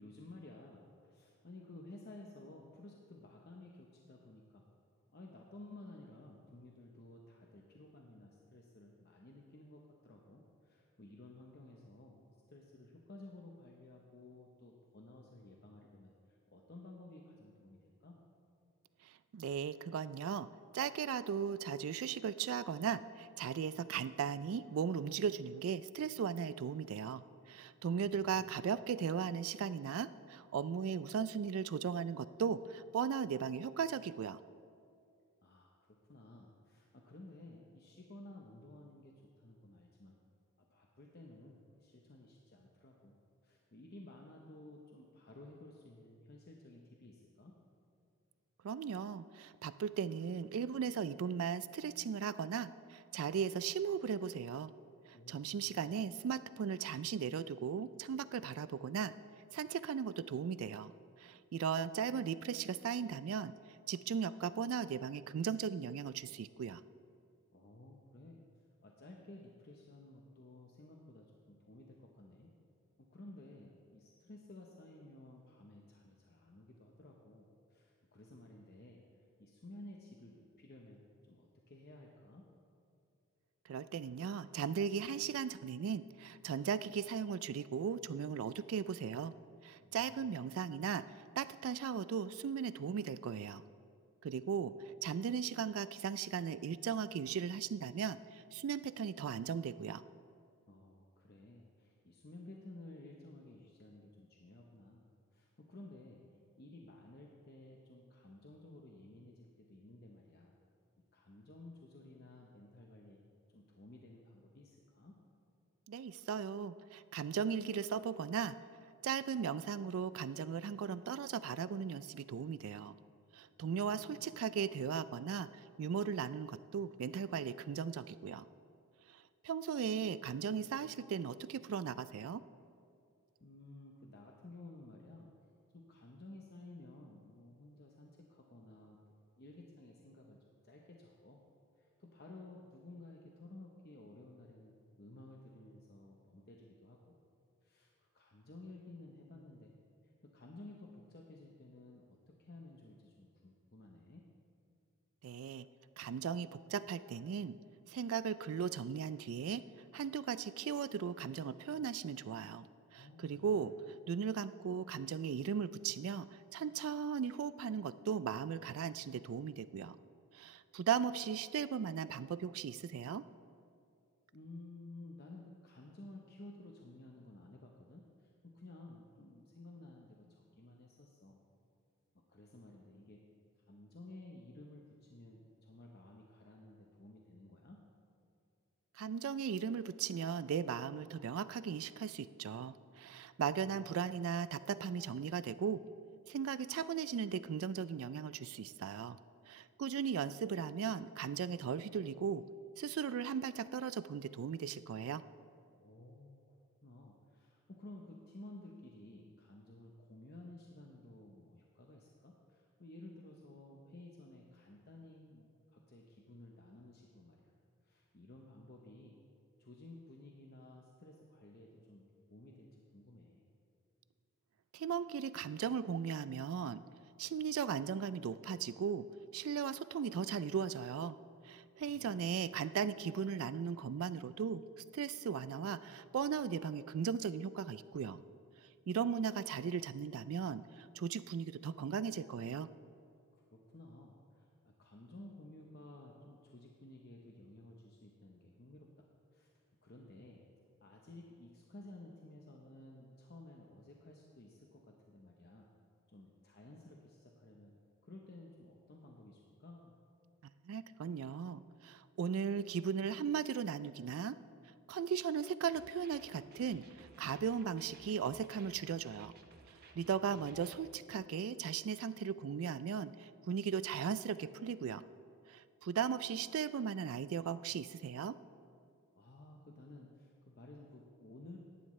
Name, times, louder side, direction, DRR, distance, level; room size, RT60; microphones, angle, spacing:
voice 1, 0.0-4.6 5.1-18.2 28.0-28.7 35.4-40.2 40.7-43.2 43.4-47.5 55.1-55.9 67.5-68.4 68.8-72.5 73.0-79.0 79.4-82.5 89.8-90.3 100.7-105.0 105.3-106.2 106.5-110.6 111.1-113.2 113.5-115.2 123.3-123.8 124.1-124.2 133.4-135.3 135.7-139.0 139.4-140.4 140.6-141.4 141.8-147.1 147.6-149.7 150.0-154.2 162.9-163.7 174.3-181.4 182.3-183.2 183.7-187.8 193.7-193.9 205.7-206.4 206.8-217.5 217.8-219.2 219.6-223.4 231.5-231.6 231.9-232.3 243.3-249.1 249.3-249.5 249.8-250.4 250.8-255.7 256.1-257.7 258.0-259.9 269.7-269.8 270.3-270.6 279.2-281.6, left 2 dB, 45° left, 0 dB, 0.8 m, -55 dB
voice 2, 19.0-20.5 20.7-34.4 48.6-54.7 55.1-59.1 59.5-60.9 61.2-63.5 63.9-66.8 83.7-89.3 89.6-93.6 94.2-100.0 115.9-118.5 119.0-123.0 123.3-125.5 125.8-128.4 129.4-132.4 155.2-155.7 156.0-157.6 157.9-159.6 159.9-162.7 162.9-163.7 164.1-170.0 170.3-173.2 189.0-195.8 196.3-199.2 199.5-202.4 202.8-205.2 224.7-226.8 227.2-229.1 229.3-231.1 231.4-234.6 234.9-238.2 238.9-242.7 260.6-264.3 264.9-269.3 269.7-275.0 275.5-278.4, right 7 dB, 75° right, 16 dB, 0.3 m, -37 dB
sound 1, 265.7-270.8, right 4 dB, 45° right, 0.9 m, -60 dB
17.0 x 11.0 x 3.2 m, 2.4 s
head